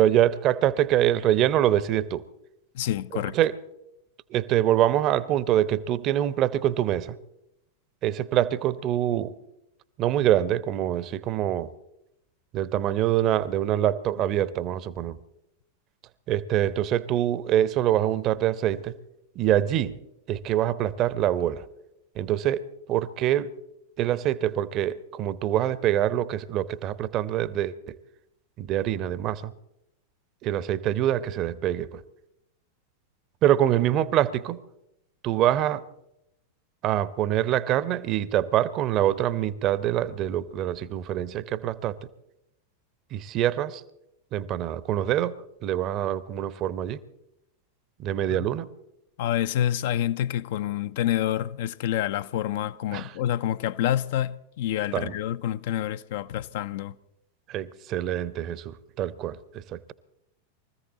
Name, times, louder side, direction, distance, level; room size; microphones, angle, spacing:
voice 1, 0.0-2.3 3.1-3.6 4.3-7.2 8.0-9.3 10.0-11.7 12.5-15.2 16.3-19.0 19.4-20.0 20.3-21.6 22.2-23.5 24.0-28.0 28.6-29.5 30.4-32.0 33.4-34.6 35.2-35.9 36.8-42.0 43.1-43.8 44.3-45.4 45.6-47.0 48.0-48.7 52.9-53.1 54.9-55.1 57.5-59.9, right 12 dB, 35° right, 0.7 m, -25 dB
voice 2, 2.7-3.4 49.2-57.0, left 11 dB, 55° left, 0.5 m, -27 dB
23.5 x 14.5 x 4.0 m
figure-of-eight pair, 90°, 0 cm